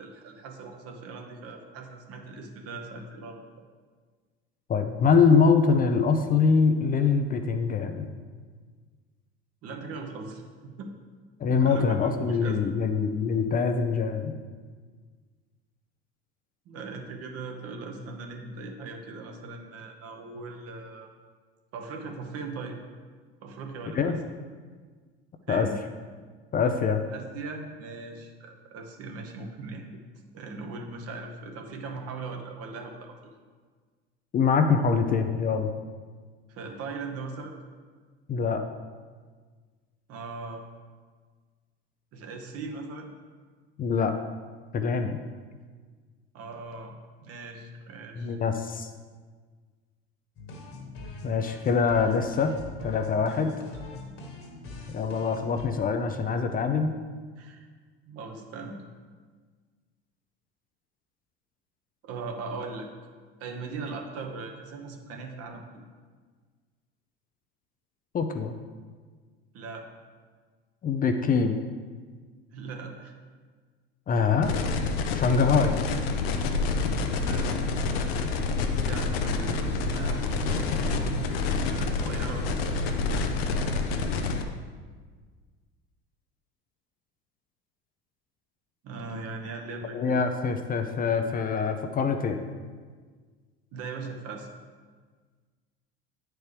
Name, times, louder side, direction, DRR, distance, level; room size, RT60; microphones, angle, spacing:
voice 1, 0.0-3.4 9.6-10.9 11.6-12.0 12.2-12.6 16.7-21.1 21.7-22.8 23.4-24.2 25.5-25.8 27.1-29.9 30.3-33.1 36.5-37.6 40.1-40.6 42.1-43.1 46.3-46.9 47.2-48.3 57.4-57.7 58.1-58.8 62.0-62.9 63.4-65.9 69.5-69.9 72.5-73.1 77.1-77.5 78.8-83.0 88.8-90.2 93.7-94.5, right 4 dB, 50° right, 3 dB, 1.1 m, -39 dB
voice 2, 4.7-8.1 11.4-14.4 23.9-24.2 25.5-25.7 26.5-27.0 34.3-35.7 38.3-38.6 43.8-44.2 44.7-45.2 48.2-48.9 51.2-52.6 52.8-53.5 54.9-56.9 68.1-68.6 70.8-71.6 74.1-74.5 75.1-75.8 89.9-92.4, left 5 dB, 30° left, 7 dB, 0.5 m, -24 dB
sound 1, 50.4-55.7, left 2 dB, 45° left, 1.5 m, -42 dB
sound 2, 74.4-84.4, left 3 dB, 75° left, 0.7 m, -28 dB
9.2 x 4.5 x 3.3 m, 1.5 s
hypercardioid pair, 75°, 30 cm